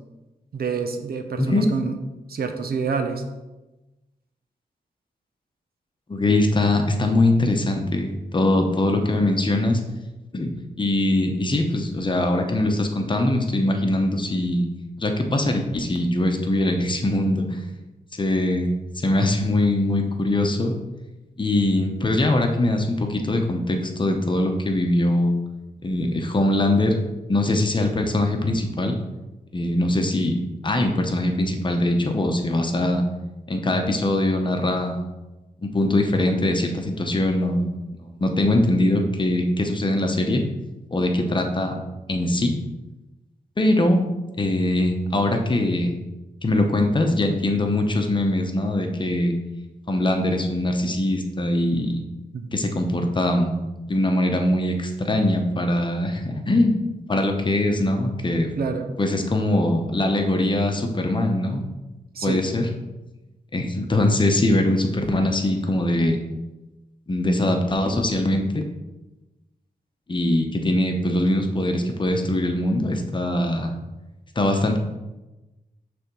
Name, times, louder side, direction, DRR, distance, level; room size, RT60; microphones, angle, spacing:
voice 1, 0.5-2.0 2.3-3.2 52.3-52.5 58.6-58.9 62.1-62.4, right 5 dB, 80° right, 6 dB, 0.8 m, -27 dB
voice 2, 6.1-9.8 10.3-10.5 10.8-14.7 15.0-17.6 18.1-20.7 21.4-25.3 25.8-27.0 27.3-29.0 29.5-33.0 33.5-35.0 35.6-37.7 38.0-40.4 40.9-41.8 42.1-42.5 43.6-44.1 44.4-46.0 46.4-49.3 49.9-52.0 52.5-53.5 53.9-56.8 57.1-58.5 59.0-61.6 62.2-62.7 63.5-66.2 67.1-68.6 70.1-73.8 74.4-74.8, left 1 dB, 30° left, 4 dB, 0.8 m, -22 dB
6.6 x 3.5 x 6.1 m, 1.1 s
wide cardioid pair, 130°, 16 cm